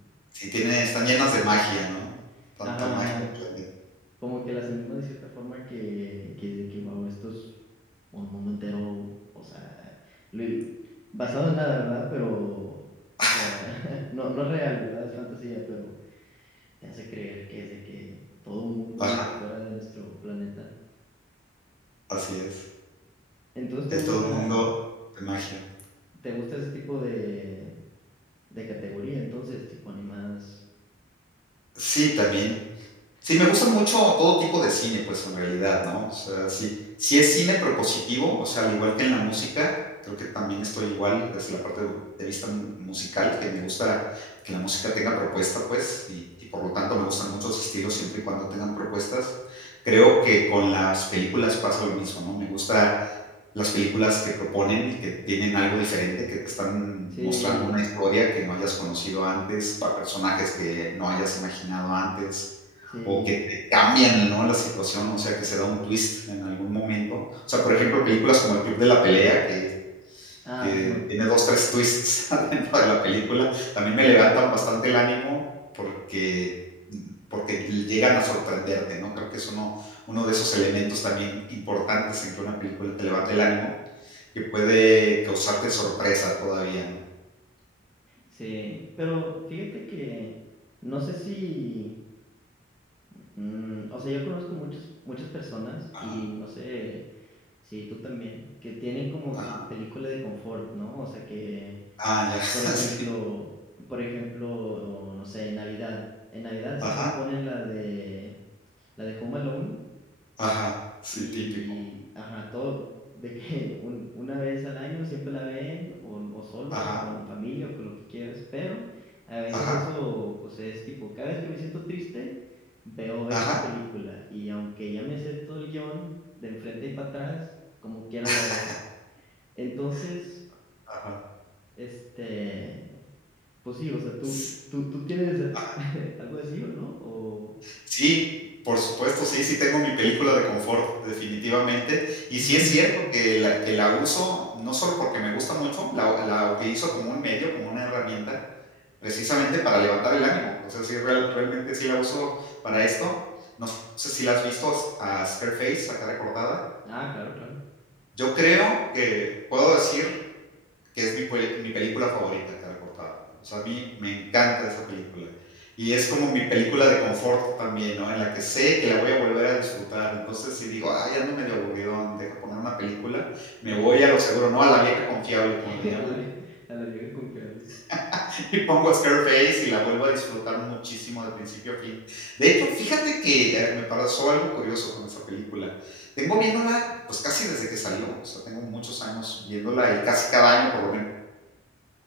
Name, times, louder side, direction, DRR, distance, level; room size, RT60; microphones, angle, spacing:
voice 1, 0.3-2.2 2.6-3.0 3.4-3.5 13.2-13.5 19.0-19.2 22.1-22.6 23.9-24.7 25.1-25.6 31.8-32.9 33.2-36.7 37.0-39.7 40.0-46.2 46.5-53.2 53.5-56.1 56.4-62.4 62.8-63.2 63.5-69.7 70.1-70.4 70.6-75.4 75.7-76.5 76.9-83.7 84.0-84.2 84.5-87.0 95.9-96.2 99.4-99.6 102.0-102.9 106.8-107.1 110.4-110.7 111.0-111.4 116.7-117.0 119.5-119.8 123.3-123.6 128.2-128.7 130.9-131.2 134.3-134.5 137.6-138.2 138.6-142.8 143.1-148.4 149.0-153.1 153.6-156.6 158.2-160.2 160.9-163.2 163.4-165.3 165.5-176.0 177.7-177.8 178.1-191.0, right 1 dB, 25° left, -4 dB, 2.1 m, -24 dB
voice 2, 2.6-3.3 4.2-7.5 8.1-9.1 9.3-9.7 10.0-10.7 11.1-12.8 13.2-15.9 16.2-18.2 18.4-20.7 23.5-24.6 25.4-25.5 26.2-27.7 28.5-30.6 57.1-57.8 62.9-63.4 70.4-71.0 88.3-90.3 90.8-91.9 93.1-97.0 97.6-101.8 102.5-103.5 103.9-106.0 106.3-108.4 109.0-109.8 111.1-112.8 113.1-122.3 122.8-126.1 126.4-127.5 127.8-128.7 129.6-130.4 131.8-132.8 133.6-134.4 134.7-135.5 135.8-137.5 142.4-142.7 156.8-157.6 173.7-173.9 175.6-177.8, left 1 dB, 5° left, -7 dB, 1.1 m, -33 dB
8.9 x 5.0 x 3.7 m, 1.1 s
head